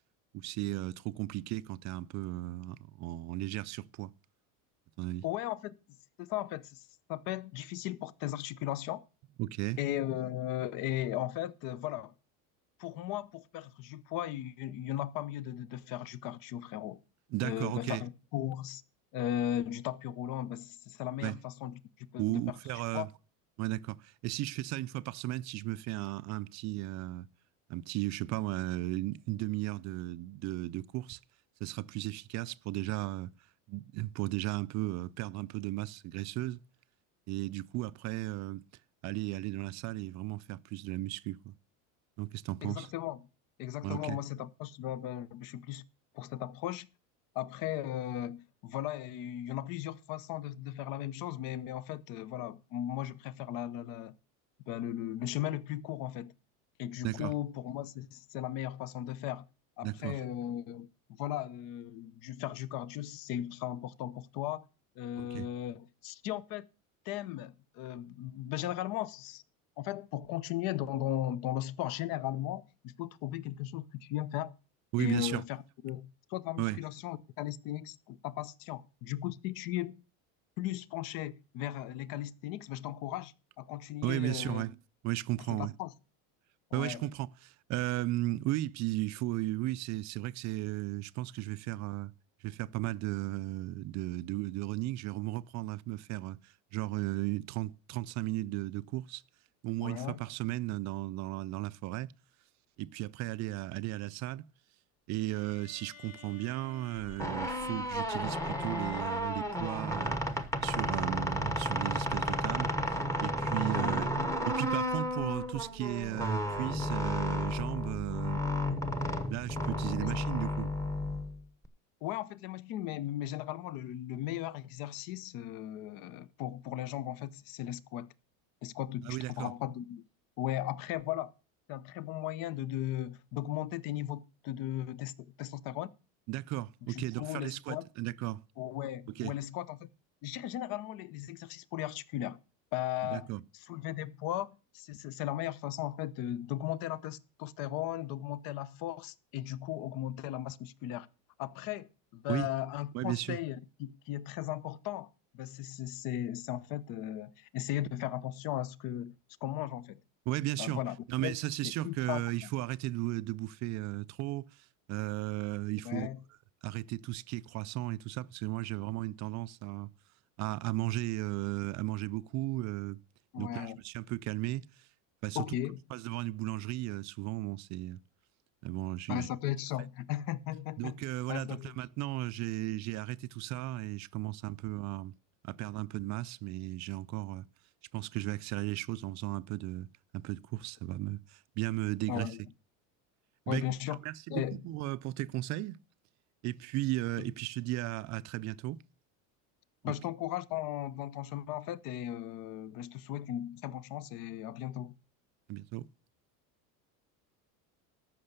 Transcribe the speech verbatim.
Ou c'est euh, trop compliqué quand tu es un peu euh, en, en légère surpoids, à ton avis? Ouais, en fait, c'est ça, en fait. Ça peut être difficile pour tes articulations. Ok, Et, euh, et en fait, euh, voilà. Pour moi, pour perdre du poids, il n'y en a pas mieux de, de, de faire du cardio, frérot. De, d'accord, de ok. faire une course, euh, du tapis roulant, ben, c'est c'est la meilleure Ouais. façon du- du- de Ou, ou perdre faire. du euh, poids. Ouais, d'accord. Et si je fais ça une fois par semaine, si je me fais un, un petit, euh, un petit, je sais pas moi, une, une demi-heure de, de, de course, ça sera plus efficace pour déjà, euh, pour déjà un peu euh, perdre un peu de masse graisseuse. Et du coup, après, euh, aller, aller dans la salle et vraiment faire plus de la muscu, quoi. Donc, qu'est-ce que t'en penses? Exactement. Ouais, ok. Exactement. Moi, cette approche, ben, ben, je suis plus pour cette approche. Après, euh, voilà, il y en a plusieurs façons de, de faire la même chose, mais, mais en fait, euh, voilà, moi, je préfère la, la, la- ben, le, le, le chemin le plus court, en fait. Et du D'accord, coup, pour moi, c'est c'est la meilleure façon de faire. d'accord. Après, euh, voilà, euh, du, faire du cardio, c'est ultra important pour toi. Ok. Euh, si en fait, t'aimes, euh, ben, généralement, en fait, pour continuer dans, dans, dans le sport, généralement, il faut trouver quelque chose que tu aimes faire Oui, et bien euh, sûr. faire euh, soit de la Ouais, musculation, de la calisthenics, ta passion. Du coup, si tu es plus penché vers les calisthenics, ben, je t'encourage à ouais, continuer bien sûr. euh, Ouais, ouais, je comprends. cette Ouais. approche. Ouais, ouais, je Ouais, comprends. Euh, oui, puis il faut, oui, c'est, c'est vrai que c'est, euh, je pense que je vais faire, euh, je vais faire pas mal de, de, de, de running. Je vais me reprendre à me faire euh, genre euh, trente, trente-cinq minutes de, de course, au moins une fois ouais, par semaine dans, dans, la- dans la forêt. Et puis après aller à, aller à la salle. Et euh, si je comprends bien, euh, il faut que j'utilise plutôt les, euh, les poids euh, sur, euh, sur les espèces de tables. Et puis, euh, et puis par contre, pour euh, tout ce qui est euh, cuisses, euh, jambes, euh, là, je peux utiliser les machines du coup. ouais, en fait, les machines, mais, mais généralement, le, le meilleur exercice euh, pour, pour les jambes, en fait, c'est les squats. Les squats, Ah tu oui, trouveras d'accord. pas de... Ouais, après, voilà, c'est un très bon moyen de, de, d'augmenter tes niveaux de, de test- testostérone. D'accord. Du Ok, donc coup, faire les les squats. squats, D'accord. ouais, Ok. ouais, les squats, en fait, je dirais généralement les, les exercices polyarticulaires. Bah, D'accord. soulever des poids, c'est c'est- c'est la meilleure façon, en fait, de- d'augmenter la testostérone, d'augmenter la force et du coup, augmenter la masse musculaire. Après, Oui. bah, un Ouais, bien sûr. conseil qui, qui est très important, bah, c'est c'est- c'est- c'est en fait euh, essayer de faire attention à ce que ce qu'on mange, en fait. Ouais, bien Bah, sûr. voilà, Non, mais ça, c'est c'est sûr ultra qu'il important. faut arrêter de, de bouffer euh, trop. Euh, il faut Ouais, arrêter tout ce qui est croissant et tout ça, parce que moi, j'ai vraiment une tendance à, à, à manger, euh, à manger beaucoup. euh. Donc là, je me ouais, suis un peu calmé. Enfin, ok. surtout quand je passe devant une boulangerie, euh, souvent, bon, c'est euh, bon, j'ai Ouais, j'ai ça peut être chaud. faim. Donc euh, Ouais, voilà, ça donc là peut... maintenant, j'ai j'ai arrêté tout ça et je commence un peu à, à perdre un peu de masse, mais j'ai encore, euh, je pense que je vais accélérer les choses en faisant un peu de, un peu de course, ça va me bien me dégraisser. ouais, ouais, Ben bien écoute, je te sûr. remercie beaucoup Et pour, euh, pour tes conseils et puis, euh, et puis je te dis à, à très bientôt. bah, je Ok. t'encourage dans, dans ton chemin, en fait, et euh, bah, je te souhaite une très bonne chance et à bientôt. À bientôt.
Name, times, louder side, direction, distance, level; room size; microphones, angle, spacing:
voice 1, 0.3-4.1 5.0-5.2 9.4-9.8 17.3-18.0 21.2-21.4 22.2-23.1 23.6-27.3 27.7-31.2 31.6-33.3 33.7-36.6 37.3-38.7 39.0-41.5 42.2-42.9 43.8-44.3 57.0-57.3 59.8-60.2 65.2-65.5 74.9-75.4 76.6-76.8 84.0-84.8 85.0-85.7 86.7-92.1 92.4-99.2 99.6-102.1 102.8-104.5 105.1-110.2 110.6-114.1 114.5-118.4 119.3-120.7 129.0-129.5 136.3-138.4 139.2-139.3 143.0-143.4 152.3-152.5 152.9-153.4 160.3-160.8 161.1-164.5 164.9-166.1 166.6-169.9 170.4-173.0 173.4-174.7 175.2-175.5 175.9-178.0 178.6-179.3 180.8-185.1 185.4-187.5 187.9-189.9 190.1-192.3 193.5-193.6 193.9-195.8 196.4-198.8 199.9-200.0 205.5-205.9, right 17 dB, 45° right, 0.5 m, -35 dB
voice 2, 5.2-5.8 6.2-9.0 9.8-12.1 12.8-17.0 17.4-18.8 19.1-22.5 22.9-23.1 42.6-43.2 43.6-45.8 46.1-46.9 47.3-54.1 54.7-56.3 56.8-59.5 59.8-64.7 65.0-66.7 67.1-69.4 69.8-74.6 75.0-80.0 80.6-84.6 85.5-85.9 86.7-87.0 99.8-100.2 113.7-114.2 120.0-120.1 120.6-120.7 122.0-128.1 128.6-130.0 130.4-131.3 131.7-135.9 136.9-137.8 138.6-139.9 140.2-142.4 142.7-143.3 143.7-151.1 151.4-159.1 159.4-160.0 160.6-161.0 161.2-161.4 161.8-162.5 165.8-166.2 173.3-173.8 175.3-175.8 179.1-181.0 181.3-181.7 192.1-192.4 193.5-194.0 194.3-194.6 199.8-204.9, left 13 dB, 55° left, 0.7 m, -37 dB
sound 1, 105.3-110.5, left 5 dB, 35° left, 2.0 m, -54 dB
sound 2, 107.0-121.7, equal, 5° left, 0.9 m, -33 dB
13.5 x 6.0 x 6.7 m
supercardioid pair, 130°, 41 cm